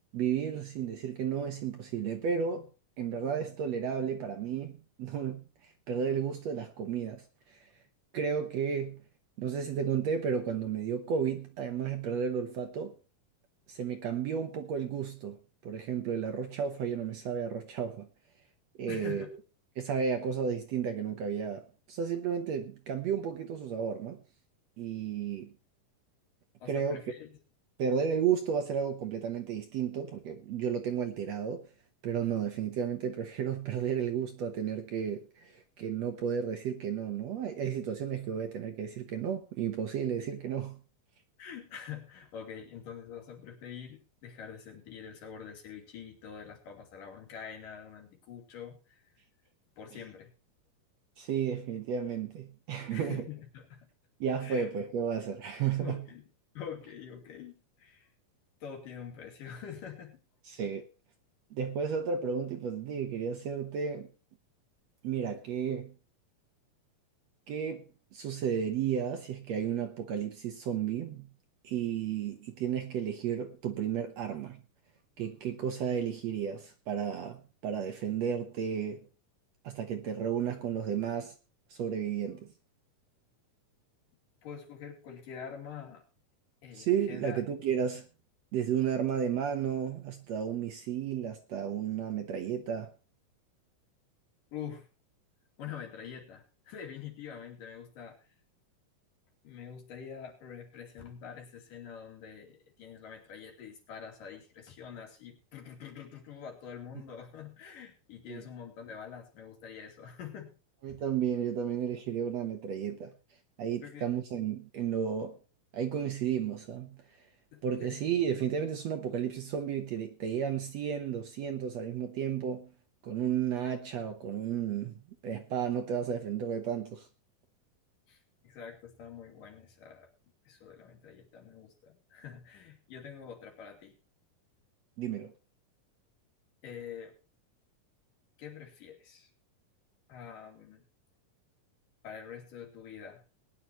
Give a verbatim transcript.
Vivir sin decir que no es imposible, pero en verdad es tolerable para mí no perder el gusto de las comidas. Creo que, no sé si te conté, pero cuando me dio COVID, además de perder el olfato, se me cambió un poco el gusto. Por ejemplo, el arroz chaufa ya no me sabe a arroz chaufa. Eh, sabe a cosas distintas que nunca había. O sea, simplemente cambió un poquito su sabor, ¿no? Y O sea, creo que prefieres, perder el gusto va a ser algo completamente distinto porque yo lo tengo alterado, pero no, definitivamente prefiero perder el gusto a tener que, que no poder decir que no, ¿no? Hay, hay situaciones que voy a tener que decir que no, imposible decir que no. ok, entonces vas a preferir dejar de sentir el sabor del cevichito, de las papas a la huancaina, de un anticucho, por siempre. Sí, definitivamente. Ya fue, pues, ¿qué voy a hacer? Ok, ok, ok. Todo tiene un precio. Sí. Después otra pregunta hipotética que quería hacerte, mira, ¿qué, qué sucedería si es que hay un apocalipsis zombie y, y tienes que elegir tu primer arma? ¿Qué, qué cosa elegirías para, para defenderte hasta que te reúnas con los demás sobrevivientes? Puedo escoger cualquier arma en Sí, la que tú general. quieras, desde un arma de mano hasta un misil, hasta una metralleta. Uf, una metralleta. Definitivamente me gusta, me gustaría representar esa escena donde tienes la metralleta y disparas a discreción así a todo el mundo y tienes un montón de balas. Me gustaría eso. Yo también, yo también elegiría una metralleta. Ahí Creo que estamos en, en lo... Ahí coincidimos, ¿ah? Porque sí, definitivamente es un apocalipsis zombie, te, te llegan cien doscientos al mismo tiempo, con un hacha o con una espada no te vas a defender de tantos. exacto, está muy buena esa, eso de la metralleta, me gusta. Yo tengo otra para ti. Dímelo. Eh, ¿Qué prefieres? Am, para el resto de tu vida.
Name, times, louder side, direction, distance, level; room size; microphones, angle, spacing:
voice 1, 0.1-2.7 3.0-5.4 5.9-7.6 8.1-9.0 9.4-12.9 13.7-18.1 18.8-19.3 19.8-24.2 24.8-25.5 26.7-27.1 27.8-31.7 32.0-40.8 51.2-53.2 54.2-56.0 60.5-60.9 61.5-64.1 65.0-65.9 67.5-71.3 71.6-74.6 75.2-79.1 79.6-81.3 81.7-82.5 86.7-88.1 88.5-92.9 108.3-108.4 110.8-113.1 113.6-115.4 115.7-117.0 117.6-122.7 123.0-124.9 125.2-127.1 135.0-135.3, right 7 dB, 65° right, 1.9 m, -33 dB
voice 2, 18.9-19.3 26.6-27.3 41.4-49.1 49.8-50.3 52.9-53.9 54.4-54.7 55.8-56.2 56.6-58.1 58.6-60.2 84.4-86.0 86.6-87.4 94.5-94.9 95.6-98.3 99.4-110.5 110.9-111.0 113.8-114.1 117.5-118.0 128.1-130.1 130.5-133.9 136.6-137.1 138.4-139.3 140.1-140.8 142.0-143.2, left 8 dB, 75° left, 4.2 m, -45 dB
20.5 x 10.5 x 3.0 m
omnidirectional pair, 3.9 m